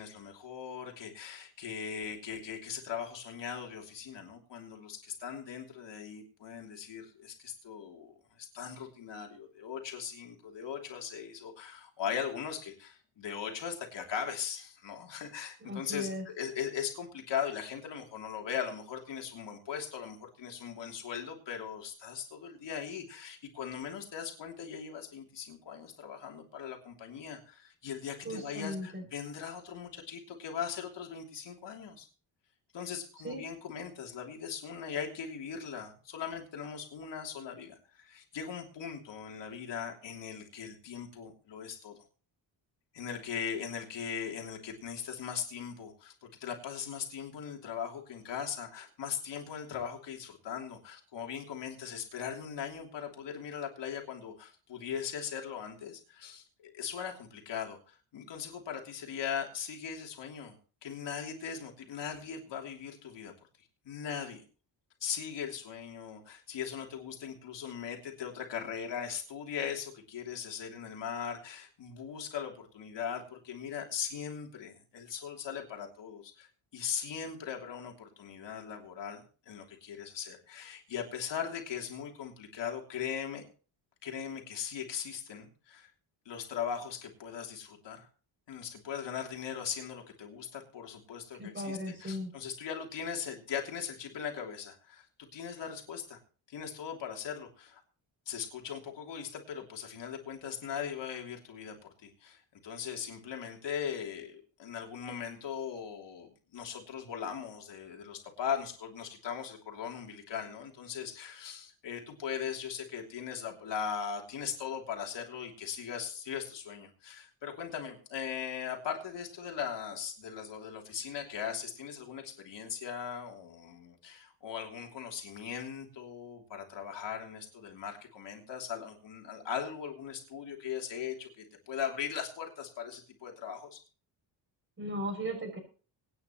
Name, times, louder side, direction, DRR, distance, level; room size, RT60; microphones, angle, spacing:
voice 1, 0.0-32.1 32.7-42.0 42.9-60.5 60.8-63.3 63.8-64.4 65.0-83.4 84.0-85.9 86.2-88.1 88.5-96.2 96.5-97.8 98.3-133.8, left 7 dB, 65° left, 1 dB, 3.2 m, -39 dB
voice 2, 15.6-16.2 28.2-29.0 33.2-33.4 91.4-92.3 134.8-135.6, equal, 25° right, 2 dB, 6.5 m, -37 dB
25.0 x 9.8 x 3.0 m, 0.39 s
wide cardioid pair, 180°, 45 cm